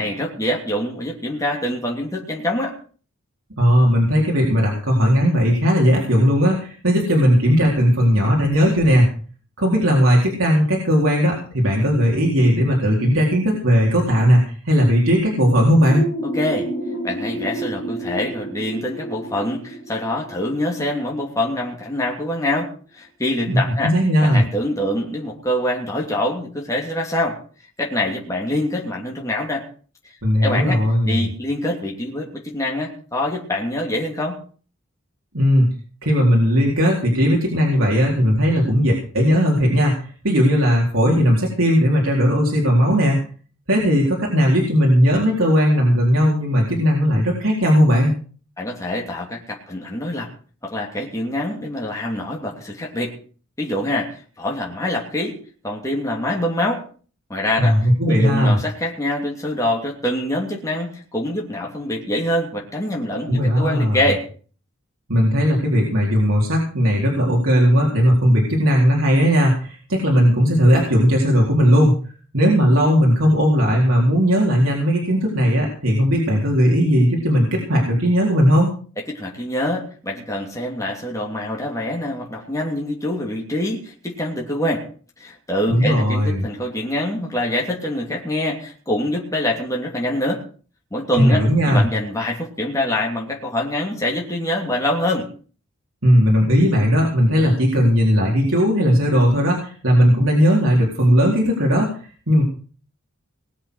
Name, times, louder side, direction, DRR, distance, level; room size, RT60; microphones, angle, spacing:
voice 1, 0.0-2.7 16.2-16.7 17.0-22.7 22.9-23.9 24.2-27.4 27.8-29.6 30.4-34.4 48.6-50.3 50.6-53.1 53.6-55.4 55.6-56.8 57.3-57.8 58.1-64.2 79.1-84.8 85.2-90.4 90.9-95.3, left 1 dB, 15° left, -2 dB, 3.0 m, -25 dB
voice 2, 3.6-9.1 9.6-16.1 23.5-24.4 30.2-31.3 35.3-35.7 36.0-43.2 43.7-48.1 57.6-58.6 63.3-64.0 65.1-71.9 72.3-78.8 85.7-86.4 91.2-91.8 96.0-102.0 102.3-102.4, equal, 70° right, -2 dB, 4.0 m, -17 dB
sound 1, 15.9-21.5, right 1 dB, 40° left, 4.6 m, -30 dB
20.5 x 7.5 x 6.4 m, 0.41 s
head